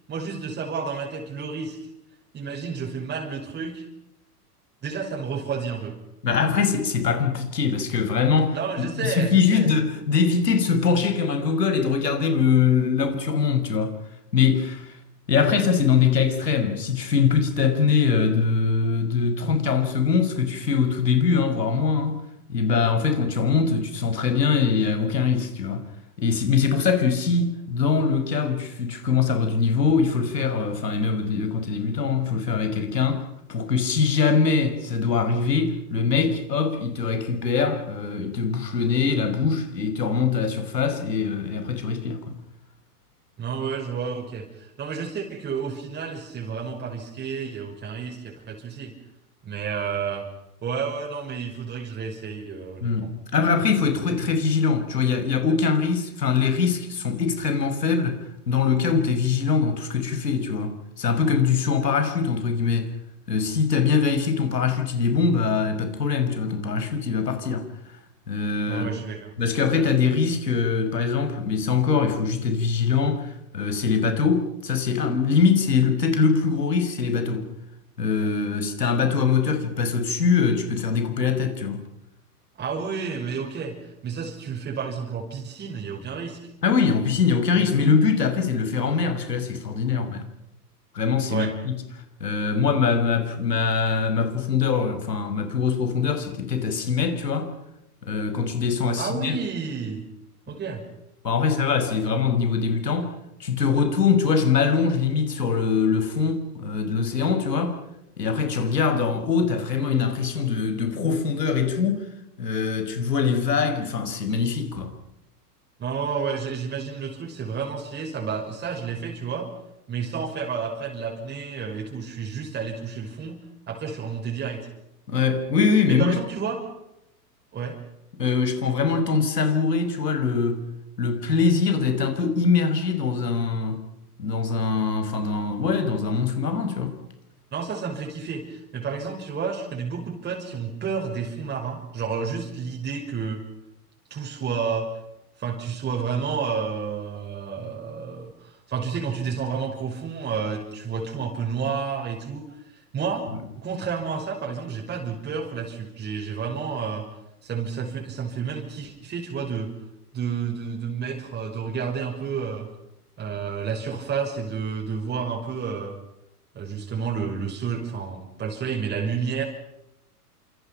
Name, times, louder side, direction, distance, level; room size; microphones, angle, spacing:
voice 1, 0.1-1.8 2.3-3.8 4.8-5.9 8.5-9.7 43.4-48.9 49.4-50.3 50.6-53.1 68.7-69.3 82.6-86.5 91.3-91.5 99.0-100.0 100.5-100.8 115.8-119.5 119.9-123.4 123.7-124.6 125.9-126.6 127.5-127.8 137.5-143.4 144.1-144.9 145.4-157.1 157.4-159.7 160.1-162.7 163.2-166.0 166.5-169.4, right 6 dB, 20° right, 5.7 m, -30 dB
voice 2, 6.2-13.9 14.3-14.9 15.3-22.2 22.5-25.8 26.2-42.3 52.8-62.9 63.3-67.7 68.3-68.9 69.4-77.5 78.0-81.8 86.6-90.2 90.9-91.7 92.2-97.5 98.1-99.3 101.2-103.1 103.4-107.8 108.2-112.1 112.4-114.9 125.1-126.1 128.2-130.6 131.0-133.8 134.2-137.0, left 5 dB, 85° left, 6.0 m, -23 dB
29.0 x 27.5 x 6.0 m
hypercardioid pair, 120°, 47 cm